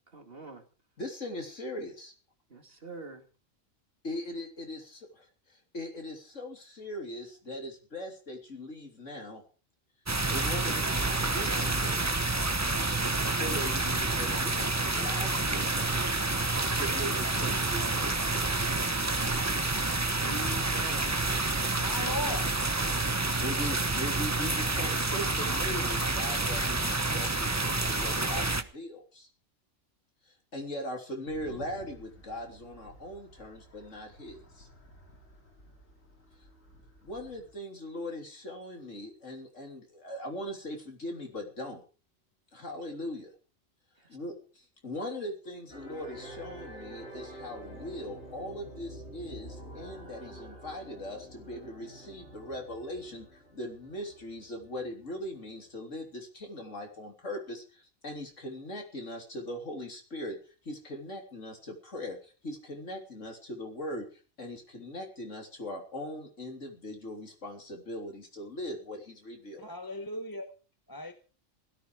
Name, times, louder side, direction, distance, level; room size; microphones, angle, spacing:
voice 1, 0.1-0.6 2.5-3.3 20.3-21.0 44.0-44.2, right 1 dB, 45° right, 2.7 m, -43 dB
voice 2, 1.0-2.1 4.0-9.4 10.3-12.0 13.2-16.0 16.7-18.5 23.4-29.3 30.3-34.7 37.0-41.8 42.5-43.3 44.1-60.4 60.6-64.1 64.4-69.7, left 1 dB, 70° left, 3.8 m, -40 dB
sound 1, 10.1-28.6, right 2 dB, 15° right, 0.8 m, -29 dB
voice 3, 21.7-22.5 69.6-70.5 70.9-71.1, left 1 dB, 15° left, 1.2 m, -36 dB
sound 2, 31.3-37.5, left 1 dB, 85° left, 5.5 m, -54 dB
sound 3, 45.7-55.4, right 1 dB, 45° left, 5.6 m, -47 dB
16.5 x 14.0 x 5.0 m
omnidirectional pair, 1.3 m